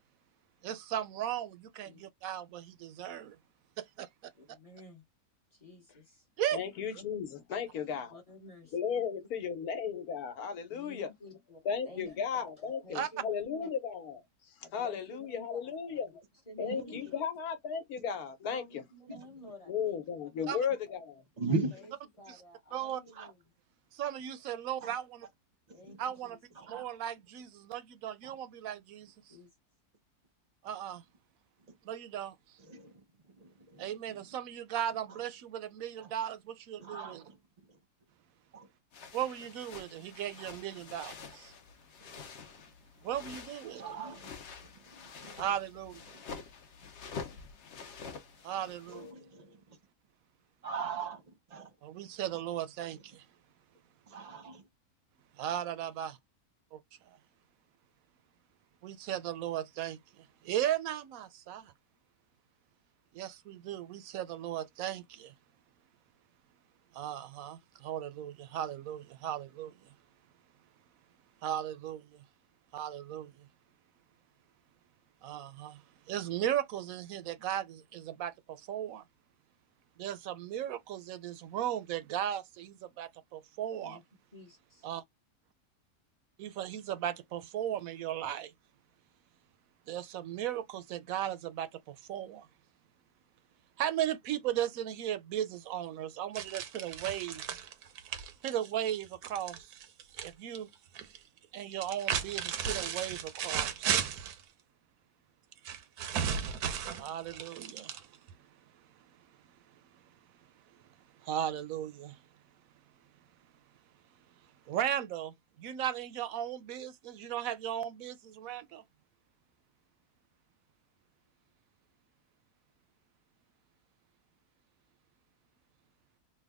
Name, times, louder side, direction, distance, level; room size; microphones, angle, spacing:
voice 1, 0.6-3.4 3.8-4.3 6.4-6.6 12.9-13.1 20.5-20.6 22.3-22.4 22.7-23.0 24.0-25.3 26.0-26.4 26.7-29.4 30.6-31.0 31.8-32.3 33.8-37.2 39.1-41.5 43.0-43.9 45.4-46.2 48.4-49.1 51.8-53.3 55.4-56.2 56.7-56.8 58.8-61.7 63.1-65.3 66.9-69.9 71.4-72.2 72.7-73.5 75.2-79.0 80.0-84.0 84.8-85.0 86.4-88.5 89.9-92.5 93.8-97.4 98.4-99.8 100.1-100.7 101.5-104.4 107.0-108.0 111.2-112.2 114.7-118.8, right 11 dB, 70° right, 0.9 m, -37 dB
voice 2, 4.3-5.0 5.5-6.3 8.1-8.7 10.7-13.7 14.6-16.0 16.5-17.3 18.4-20.0 20.4-20.5 21.5-23.4 25.7-26.4 29.3-29.6 83.8-84.0 84.3-84.9, left 1 dB, 30° left, 0.9 m, -52 dB
voice 3, 6.5-8.1 8.7-11.1 11.6-14.2 14.7-16.1 16.6-18.8 19.7-21.2, left 7 dB, 80° left, 1.3 m, -35 dB
voice 4, 16.6-17.0 19.1-19.2 21.4-21.8 23.1-23.3 24.8-24.9 25.9-26.0 26.6-26.8 32.7-32.9 33.4-34.2 36.0-36.1 36.8-37.4 38.5-38.7 40.4-40.6 42.0-42.1 43.8-44.3 45.0-45.3 47.2-47.3 48.9-49.6 50.6-51.2 51.5-51.7 54.1-54.6, right 3 dB, 35° right, 0.7 m, -38 dB
sound 1, 38.9-49.1, left 5 dB, 55° left, 0.9 m, -48 dB
sound 2, 96.3-100.3 100.5-101.2 101.7-104.4 105.6-108.3, right 8 dB, 90° right, 1.2 m, -35 dB
3.4 x 2.2 x 3.5 m
omnidirectional pair, 1.6 m